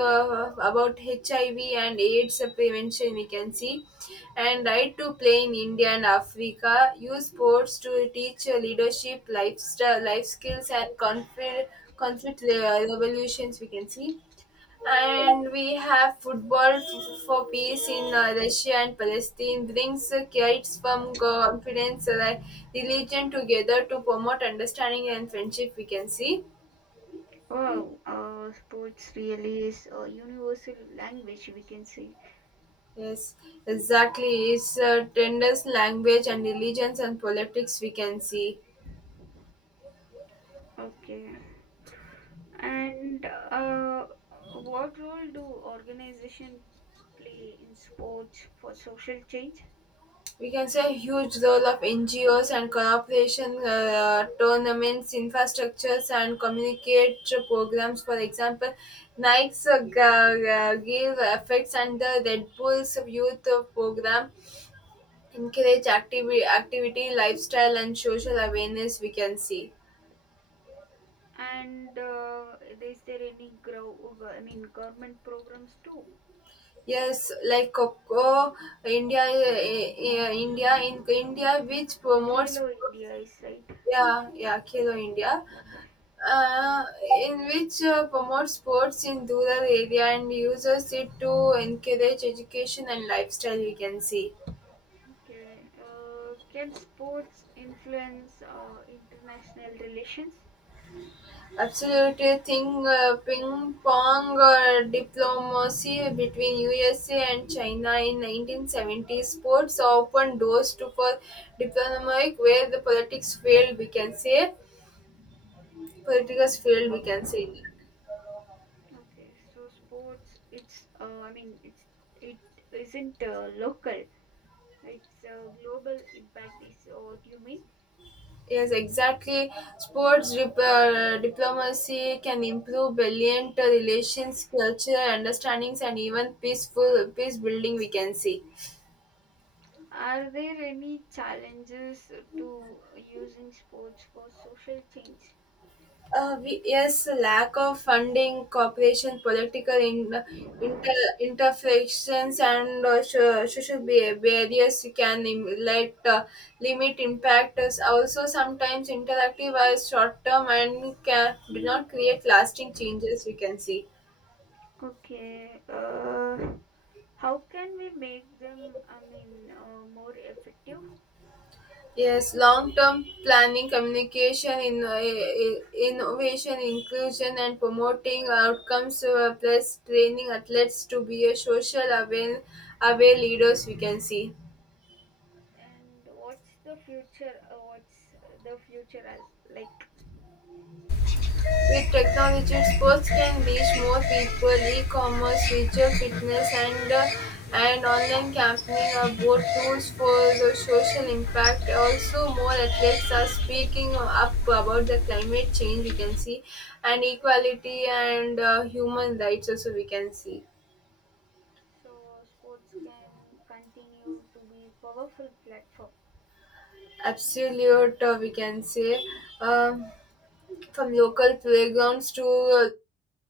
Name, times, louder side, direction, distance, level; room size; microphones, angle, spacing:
voice 1, 0.0-14.1 14.8-26.4 27.0-27.2 27.7-27.8 33.0-33.2 33.7-38.5 40.1-40.2 50.4-64.7 65.3-69.7 70.7-70.8 76.9-82.5 83.9-85.8 86.2-94.3 100.9-114.5 115.7-117.5 118.1-118.4 128.5-138.7 142.3-142.7 143.2-143.3 146.1-163.8 170.8-170.9 172.0-184.3 190.5-190.8 191.2-210.4 212.7-212.9 214.1-214.2 216.8-219.9 220.5-222.7, equal, 5° right, 1.9 m, -25 dB
voice 2, 27.5-32.4 38.8-39.5 40.8-44.0 44.3-46.6 47.2-49.7 71.3-76.1 82.3-83.9 85.5-85.9 95.1-100.4 117.0-117.9 118.9-121.7 122.2-122.4 122.7-124.0 124.8-127.6 139.9-145.3 150.3-150.9 162.7-163.1 164.8-166.6 167.2-170.9 185.5-189.7 189.9-190.2 191.4-191.5 211.8-215.9, right 5 dB, 55° right, 1.5 m, -39 dB
sound 1, 190.9-206.2, left 4 dB, 55° left, 1.2 m, -26 dB
3.2 x 2.8 x 2.4 m
cardioid pair, 90°, 20 cm